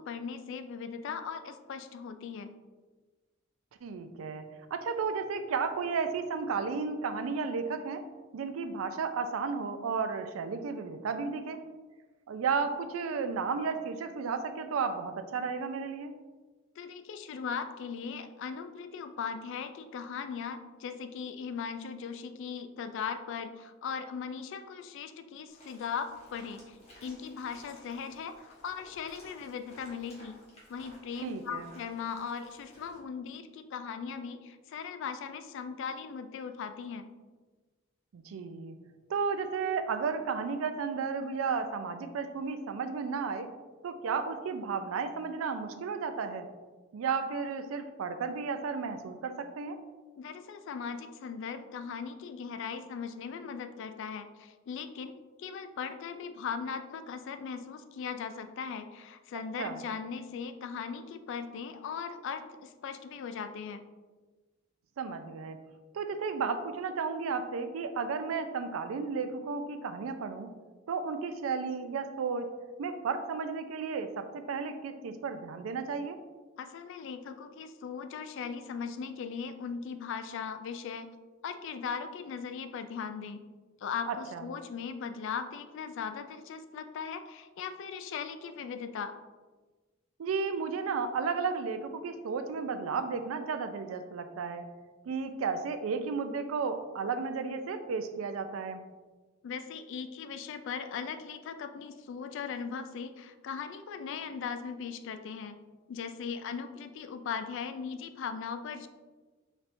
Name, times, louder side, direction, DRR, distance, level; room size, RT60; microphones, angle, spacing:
voice 1, 0.0-2.5 16.8-30.4 30.7-37.1 50.2-63.8 76.6-81.1 81.4-83.4 83.8-89.1 99.4-105.6 105.9-108.9, left 6 dB, 65° left, 9 dB, 0.3 m, -39 dB
voice 2, 3.8-8.0 8.3-11.6 12.3-16.1 31.2-31.7 38.1-38.8 39.1-43.5 43.8-46.5 46.9-49.8 59.6-59.8 65.0-65.6 65.9-70.5 70.9-72.5 72.8-76.2 84.1-84.4 90.2-94.6 95.0-98.8, right 5 dB, 80° right, 9 dB, 0.4 m, -33 dB
sound 1, 25.5-33.0, left 1 dB, 30° left, 1.1 m, -56 dB
4.1 x 3.4 x 2.5 m, 1.3 s
head